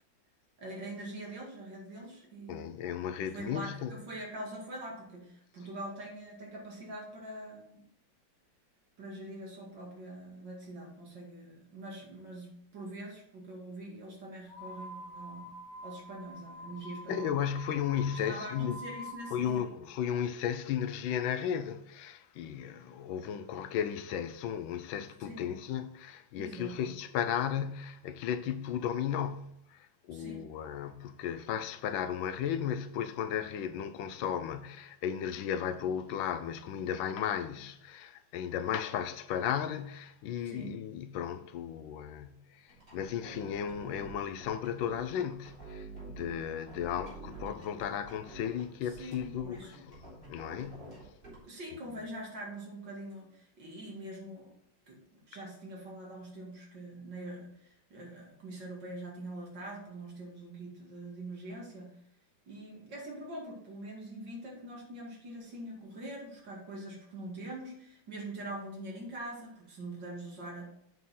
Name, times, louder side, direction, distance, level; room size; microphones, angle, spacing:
voice 1, 0.6-2.8 3.2-7.9 9.0-15.5 15.8-17.3 18.2-19.7 25.2-25.6 26.4-26.8 30.1-30.5 40.5-40.8 48.8-49.7 51.4-54.5 54.9-61.9 62.5-70.6, right 1 dB, 65° right, 2.8 m, -44 dB
voice 2, 2.5-4.0 17.1-18.8 19.3-29.8 30.1-42.6 42.9-50.0 50.3-50.9, left 9 dB, 90° left, 1.4 m, -35 dB
sound 1, 14.5-19.4, left 1 dB, 70° left, 1.8 m, -46 dB
sound 2, 42.7-46.4 46.7-48.6 48.9-51.4, right 3 dB, 30° right, 3.3 m, -48 dB
7.7 x 5.4 x 4.2 m
omnidirectional pair, 2.1 m